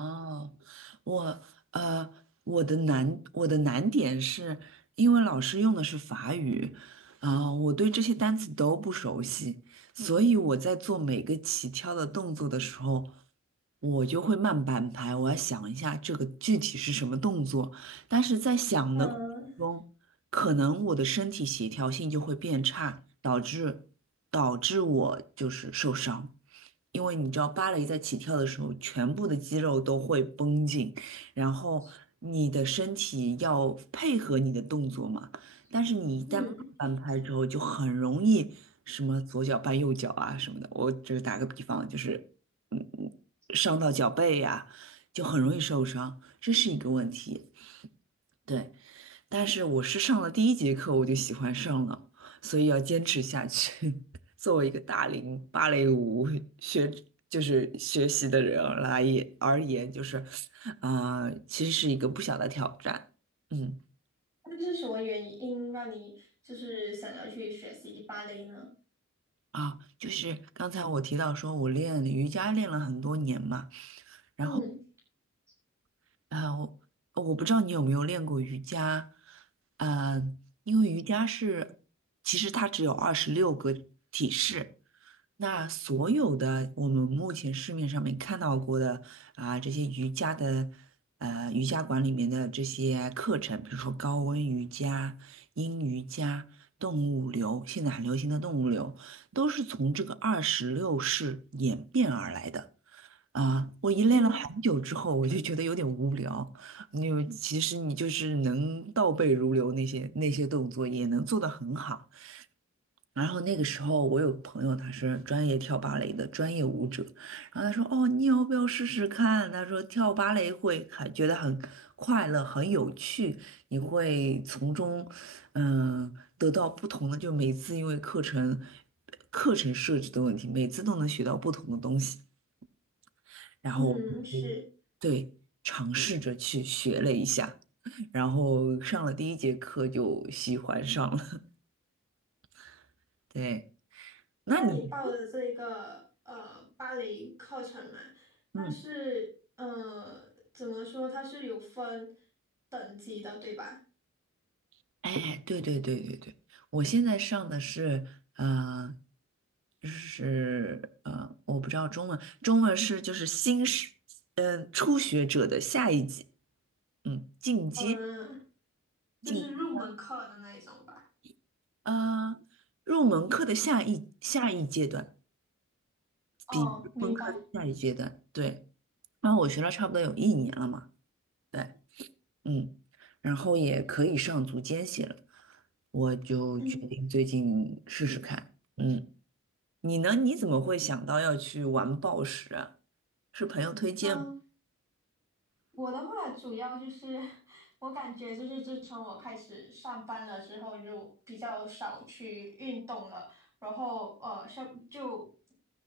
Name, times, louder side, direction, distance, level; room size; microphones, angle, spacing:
voice 1, 0.0-1.4 1.7-2.1 2.5-4.7 5.0-13.1 13.8-19.2 19.6-19.8 20.3-23.0 23.2-23.8 24.3-26.7 26.9-36.5 36.8-38.6 38.9-42.2 42.7-43.1 43.5-46.2 46.4-47.8 48.5-54.0 54.4-57.0 57.3-63.0 63.5-63.8 69.5-74.0 74.4-74.6 76.3-76.7 77.2-79.4 79.8-80.4 80.7-81.7 82.3-83.8 84.1-84.7 85.4-90.7 91.2-96.5 96.8-102.6 102.9-103.0 103.3-112.4 113.2-128.8 129.3-132.2 133.3-133.9 134.3-134.5 135.0-135.3 135.6-137.5 137.9-141.4 142.6-142.7 143.3-143.6 144.0-144.1 144.5-144.8 148.5-148.7 155.0-156.3 156.7-158.1 158.4-159.0 159.8-163.9 164.4-166.2 167.0-168.0 169.2-169.4 169.7-169.9 171.9-172.4 172.9-175.1 176.5-176.7 177.0-178.6 179.2-180.8 181.5-181.7 182.0-182.1 182.4-182.7 183.2-185.1 185.9-186.6 187.0-188.4 188.8-189.0 189.8-192.7 193.3-194.2, right 4 dB, 65° right, 0.7 m, -29 dB
voice 2, 18.9-19.5 31.8-31.9 36.3-36.5 64.4-68.7 74.4-74.8 104.1-104.4 133.7-134.6 144.5-148.3 148.6-149.3 149.6-150.2 150.5-152.1 152.7-153.8 167.8-168.4 169.2-171.0 176.5-177.4 186.6-186.8 194.0-194.3 195.8-205.2, left 1 dB, 15° right, 7.7 m, -38 dB
15.5 x 13.5 x 2.5 m
head